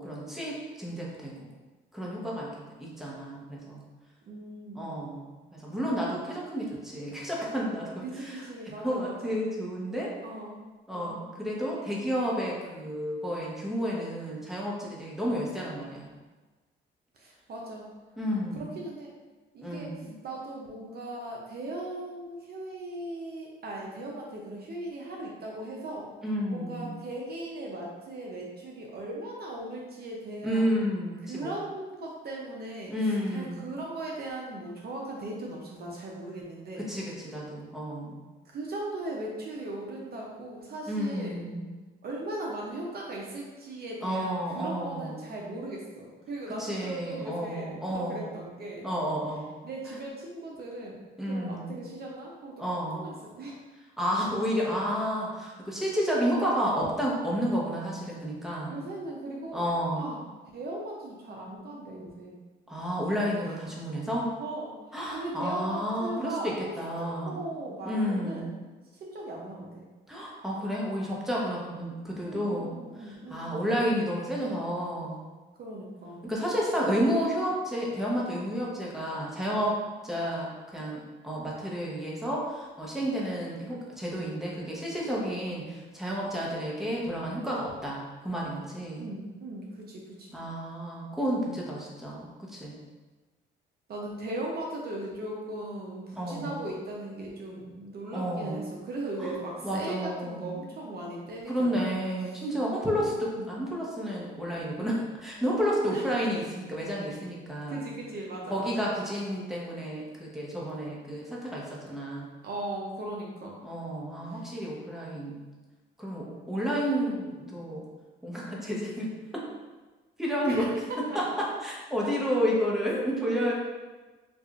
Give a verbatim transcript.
그런 수입 증대도 되고 그런 효과가 있, 있잖아. 그래서 음. 어 그래서 물론 나도 쾌적한 게 좋지. 쾌적한 나도 되게 좋은데 어. 어 그래도 대기업의 그거의 규모에는 자영업자들이 너무 열세하는 말이야. 맞아. 음. 그렇기는 해. 이게 음. 나도 뭔가 대형 휴일 아니 대형 마트에 그런 휴일이 하루 있다고 해서 음. 뭔가 개개인의 마트의 매출이 얼마나 오를지에 대한 음. 그런 것 때문에 음. 잘 그런 거에 대한 뭐 정확한 데이터는 없어서 나 잘 모르겠는데 그치 그치 나도 어. 그 정도의 매출이 오른다고 사실 음. 얼마나 많은 효과가 있을지에 대한 어, 그런 어. 거는 잘 모르겠어. 그리고 그치. 나도 요새 어, 어. 그랬던 게 어, 어. 내 주변 친구들은 음. 마트를 쉬잖아? 그럼 어. 아 오히려 아 그 실질적인 효과가 없다 없는 거구나 사실은. 그러니까 요새는 그리고 어. 아 대형마트도 잘 안 간대 요새. 아 온라인으로 다 주문해서? 어. 근데 아 그럴 수도 있겠다. 말고는 음. 실적이 안 나온대. 아 그래? 오히려 적자구나 그들도. 아 온라인이 너무 세져서. 그러니까. 그러니까 사실상 의무 휴업제 대형마트 의무 휴업제가 자영업자 그냥 어, 마트를 위해서 어, 시행되는 효, 제도인데 그게 실질적인 자영업자들에게 돌아가는 효과가 없다 그 말인 거지. 음, 음, 그치 그치. 아 그건 문제다 진짜. 그치. 나는 대형마트도 요새 조금 부진하고 어. 있다는 게 좀 놀랍긴 어. 했어. 그래서 요새 막 세일 같은 거 엄청 많이 때리고. 그렇네. 심지어 홈플러스도 아, 홈플러스는 온라인이구나. 홈플러스도 오프라인이 있으니까 매장이 있으니까. 그치 그치 맞아. 거기가 부진 때문에 그게 저번에 그 사태가 있었잖아. 어 그러니까. 어 아, 확실히 오프라인. 그럼 온라인도 뭔가 제재가 필요한 거 어디로 이거를 돌려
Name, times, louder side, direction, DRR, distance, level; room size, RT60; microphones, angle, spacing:
voice 1, 0.0-1.5 1.9-2.5 2.8-3.8 4.7-5.3 5.6-8.4 8.8-10.1 10.9-16.1 18.2-18.8 19.6-20.2 26.2-27.0 30.4-31.5 32.9-33.8 36.8-38.2 40.9-41.7 44.0-45.2 46.6-48.3 48.8-49.5 51.2-51.8 52.6-53.0 54.0-58.8 59.5-60.1 62.7-64.3 64.9-67.4 67.8-68.5 70.1-72.7 73.0-75.2 76.2-79.8 80.0-89.0 90.3-92.8 96.2-96.6 98.1-98.7 99.2-99.4 99.6-100.6 101.5-107.8 108.5-112.3 113.6-115.4 116.0-117.9 118.2-119.5 120.2-120.7 121.0-123.5, equal, ahead, -4 dB, 0.9 m, -31 dB
voice 2, 4.3-4.9 8.0-9.4 10.2-10.6 10.9-11.2 17.1-17.9 18.5-19.1 19.5-26.1 26.5-30.7 31.3-36.9 38.4-41.4 42.0-48.9 49.6-51.0 51.3-52.6 52.9-53.6 56.2-56.5 58.7-59.7 59.9-60.2 60.5-62.4 63.4-63.5 64.4-68.5 69.0-69.9 72.2-73.7 75.6-76.2 76.9-77.1 89.0-90.4 93.9-101.9 102.3-102.4 102.9-103.5 105.9-106.0 107.7-108.9 112.4-113.6 114.3-114.5 120.4-121.2, right 1 dB, 50° right, -2 dB, 0.7 m, -38 dB
4.7 x 2.4 x 2.5 m, 1.2 s
cardioid pair, 90°, 20 cm